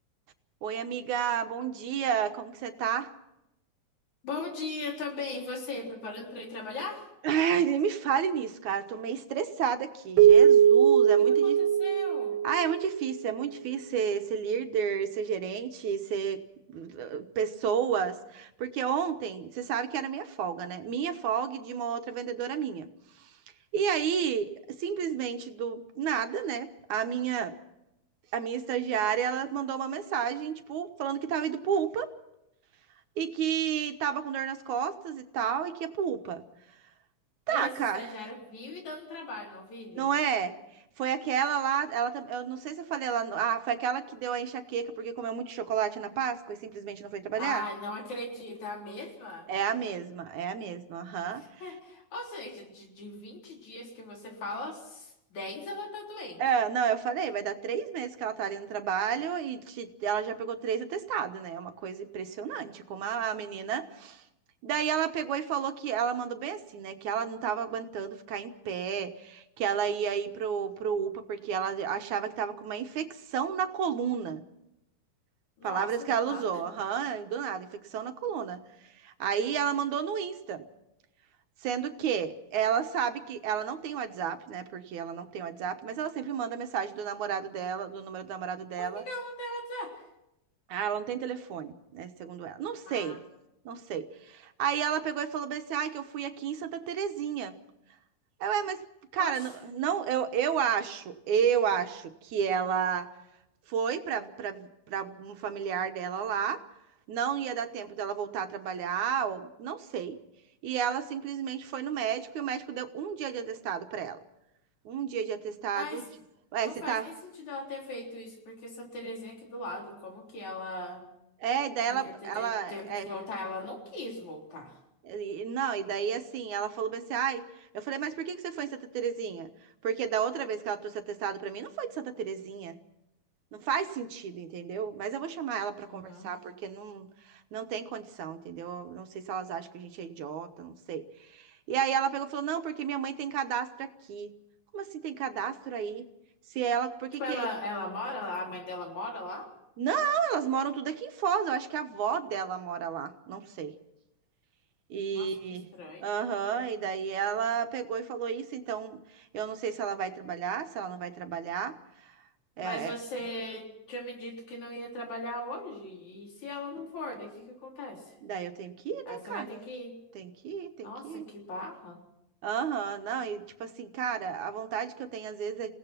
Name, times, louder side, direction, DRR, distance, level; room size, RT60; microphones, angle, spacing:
voice 1, 0.6-3.1 7.2-11.6 12.4-16.4 16.7-22.9 23.7-27.5 28.3-32.1 33.2-36.4 37.5-38.1 40.0-40.5 41.0-47.6 49.5-51.4 56.4-64.2 64.6-74.4 75.6-78.6 79.0-80.7 81.6-89.0 90.7-93.2 93.7-97.5 98.4-98.8 99.1-103.1 103.7-106.6 107.1-110.2 110.6-114.2 114.9-116.0 116.5-117.1 121.4-123.1 125.1-127.5 127.7-129.5 129.8-132.8 133.5-141.0 141.3-144.3 144.7-146.1 146.6-147.5 149.8-153.7 154.9-155.7 156.0-161.8 162.6-162.9 168.2-169.5 170.1-171.3 172.4-175.7, right 8 dB, 85° right, 8 dB, 2.7 m, -31 dB
voice 2, 4.2-7.1 11.2-12.4 37.5-40.1 47.4-49.5 51.4-56.4 75.6-76.7 88.8-90.0 92.9-93.2 99.2-99.5 115.7-116.1 116.6-121.1 121.9-124.8 135.9-136.3 147.2-149.5 155.1-156.1 162.6-168.1 169.1-170.0 170.8-172.0, left 2 dB, 80° left, 1 dB, 5.1 m, -39 dB
Keyboard (musical), 10.2-13.1, right 9 dB, 65° right, 1.9 m, -20 dB
28.0 x 17.5 x 5.9 m, 0.87 s
omnidirectional pair, 3.3 m